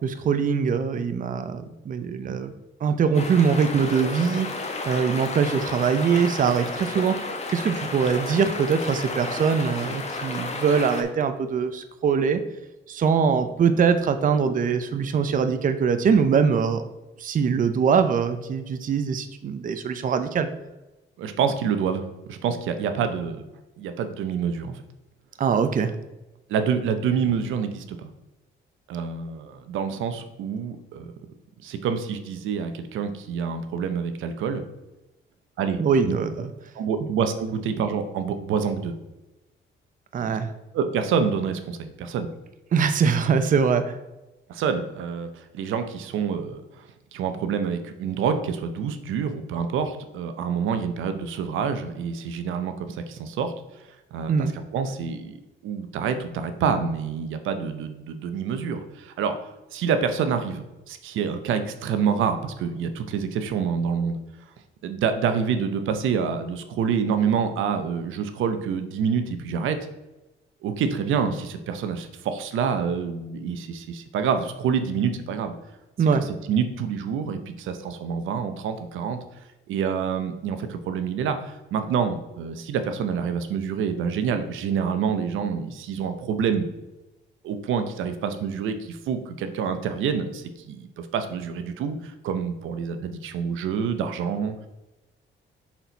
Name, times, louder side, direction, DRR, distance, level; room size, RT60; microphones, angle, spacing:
voice 1, 0.0-2.5 2.8-7.2 7.5-12.4 12.9-16.8 17.2-20.5 25.4-25.9 35.8-36.5 40.1-40.5 42.7-43.9 54.3-54.5 76.0-76.2, right 6 dB, 40° right, 9 dB, 0.6 m, -22 dB
sound 1, 3.1-11.0, left 3 dB, 35° left, 1.1 m, -32 dB
voice 2, 21.2-23.4 23.8-24.8 26.5-28.1 28.9-31.1 31.6-34.6 35.6-36.2 36.7-38.9 40.2-40.4 40.7-42.3 44.5-46.8 47.1-53.5 54.1-54.3 54.7-55.4 55.6-59.4 59.7-64.2 64.8-69.8 70.6-75.5 76.1-76.2 76.5-79.2 79.7-86.7 87.4-94.6, right 6 dB, 85° right, 9 dB, 0.7 m, -27 dB
6.0 x 4.3 x 4.0 m, 1.0 s
cardioid pair, 90°, 20 cm